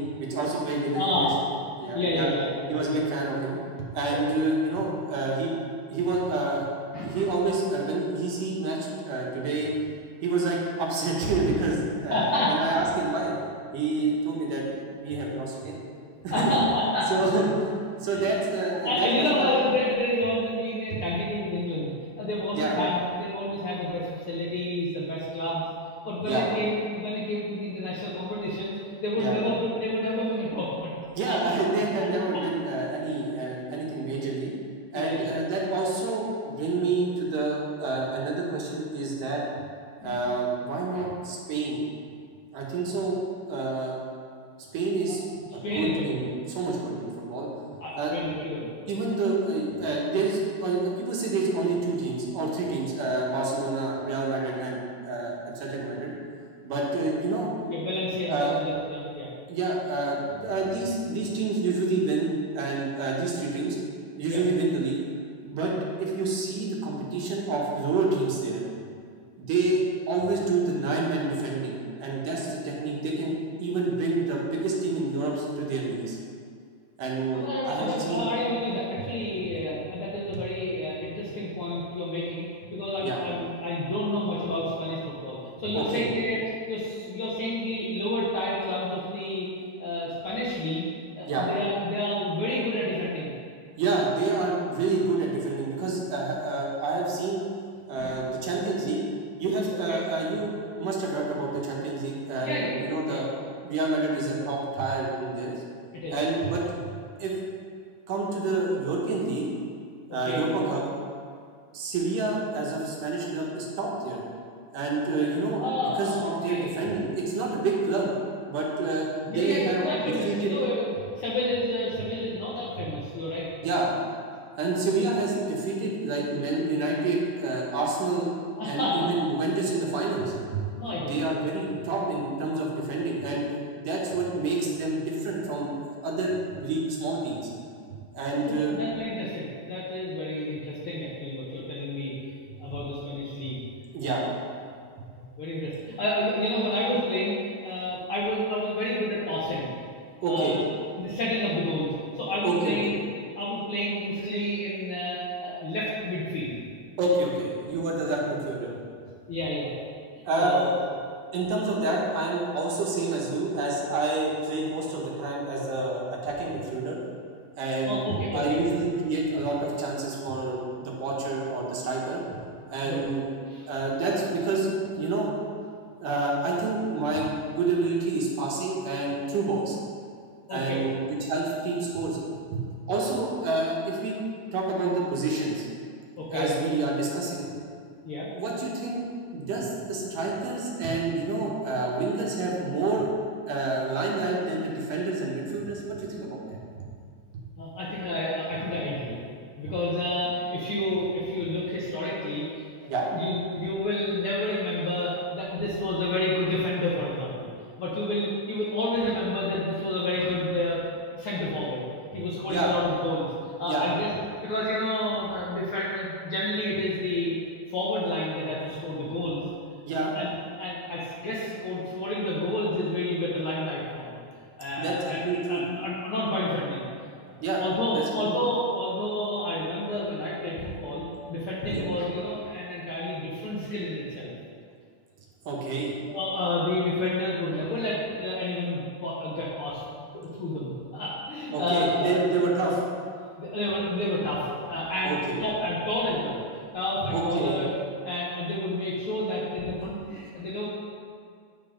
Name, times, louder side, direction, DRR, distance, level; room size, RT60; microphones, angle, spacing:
voice 1, 0.0-1.3 1.8-2.3 2.7-5.5 5.9-6.7 7.0-9.7 10.2-13.3 13.7-14.7 15.0-15.8 16.2-16.5 17.1-17.5 18.0-19.5 20.9-21.0 22.5-22.8 26.2-26.5 29.2-29.5 31.2-34.5 34.9-39.4 40.0-41.8 42.5-43.2 43.5-44.0 44.7-45.2 45.5-47.5 47.9-48.1 48.9-56.1 56.6-57.5 58.2-58.6 59.5-63.8 64.2-65.0 65.4-65.7 66.0-68.6 69.4-76.2 77.0-78.3 83.0-83.2 85.7-86.1 91.3-91.5 93.8-97.4 97.9-99.0 99.4-103.3 103.6-105.5 106.1-106.7 107.2-107.4 108.1-109.5 110.1-110.8 111.7-114.2 114.7-118.2 118.5-120.5 123.6-123.9 124.6-128.3 128.7-130.6 130.9-137.5 137.9-138.8 142.4-142.6 143.9-144.2 145.0-145.1 150.2-150.6 152.4-152.8 157.0-158.8 160.3-160.7 161.3-167.0 167.6-172.2 172.7-173.3 173.7-174.7 174.9-175.3 176.0-179.8 180.5-182.2 182.5-184.2 184.5-185.7 186.3-187.5 188.3-189.1 189.3-193.1 193.5-196.9 202.9-203.1 212.5-212.7 213.7-213.9 219.9-220.1 224.8-225.6 227.4-227.6 227.9-228.0 231.0-231.1 231.7-231.9 235.5-235.9 241.5-242.8 245.0-245.4 247.0-247.6, right 3 dB, 80° right, -2 dB, 2.7 m, -28 dB
voice 2, 0.9-1.3 1.6-3.0 4.1-4.2 6.9-7.2 12.1-12.7 14.0-14.1 16.3-17.1 18.1-18.3 18.8-25.6 26.0-31.6 34.9-35.3 40.0-40.2 40.9-41.0 45.6-46.2 47.8-48.7 57.0-57.1 57.6-59.3 64.3-64.4 77.3-86.4 86.7-89.5 89.8-90.9 91.1-93.3 97.9-98.2 99.9-100.0 102.4-102.7 103.1-103.2 106.0-106.5 110.3-110.4 115.6-116.8 119.3-123.5 128.6-129.1 130.7-131.2 138.5-142.1 142.6-143.6 144.0-144.3 145.1-147.3 147.6-149.7 150.3-150.6 151.0-151.9 152.1-153.0 153.3-156.6 159.3-159.7 160.4-160.8 167.8-168.6 172.8-173.0 173.5-173.7 180.5-180.9 182.9-183.0 186.2-186.5 188.0-188.3 197.6-199.2 199.6-207.5 207.8-210.9 211.1-211.9 212.1-214.1 214.4-217.3 217.7-219.5 219.9-220.3 220.6-224.2 224.6-226.9 227.3-234.3 236.1-242.1 243.4-246.4 246.7-247.7 248.0-250.7, left 1 dB, 65° left, -7 dB, 1.4 m, -30 dB
9.6 x 3.9 x 5.1 m, 2.1 s
omnidirectional pair, 3.7 m